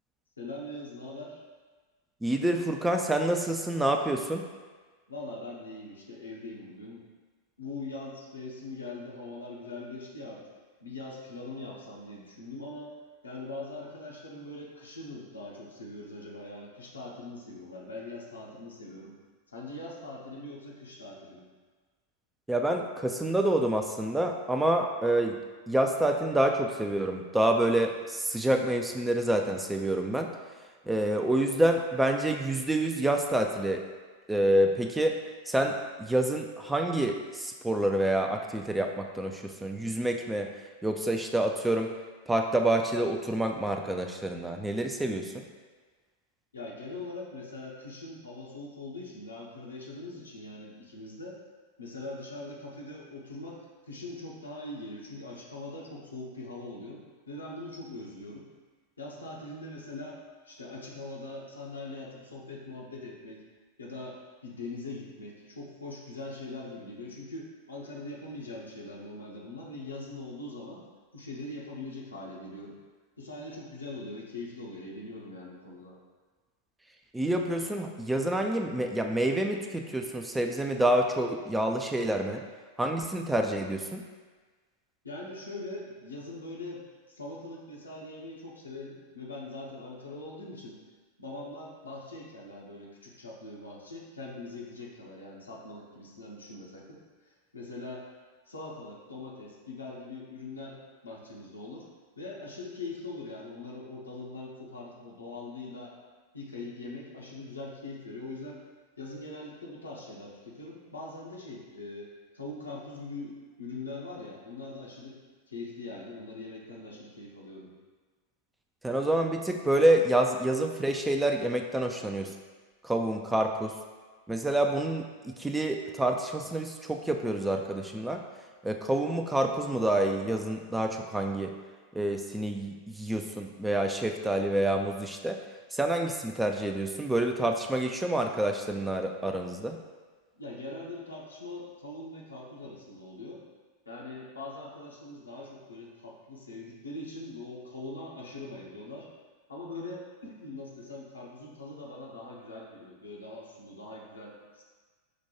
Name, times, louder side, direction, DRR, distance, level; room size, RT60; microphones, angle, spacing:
voice 1, 0.4-1.4 5.1-7.0 7.6-10.4 10.8-12.9 13.2-19.1 19.5-21.5 46.5-51.4 51.8-53.6 53.9-58.5 59.0-60.2 60.4-63.4 63.8-70.8 71.1-72.8 73.2-76.0 85.0-90.8 91.2-97.0 97.5-98.1 98.5-100.8 101.0-101.9 102.2-105.9 106.3-108.6 109.0-115.2 115.5-117.7 140.4-143.4 143.9-149.1 149.5-154.6, left 2 dB, 75° left, -3 dB, 0.8 m, -42 dB
voice 2, 2.2-4.4 22.5-25.4 25.7-30.3 30.9-33.8 34.3-35.2 35.5-40.5 40.8-41.9 42.3-45.4 77.1-82.4 82.8-84.0 118.8-122.3 122.8-123.8 124.3-128.2 128.6-131.5 131.9-135.4 135.7-139.8, right 1 dB, 5° right, 3 dB, 0.3 m, -27 dB
5.0 x 2.2 x 4.3 m, 1.4 s
figure-of-eight pair, 90°, 0 cm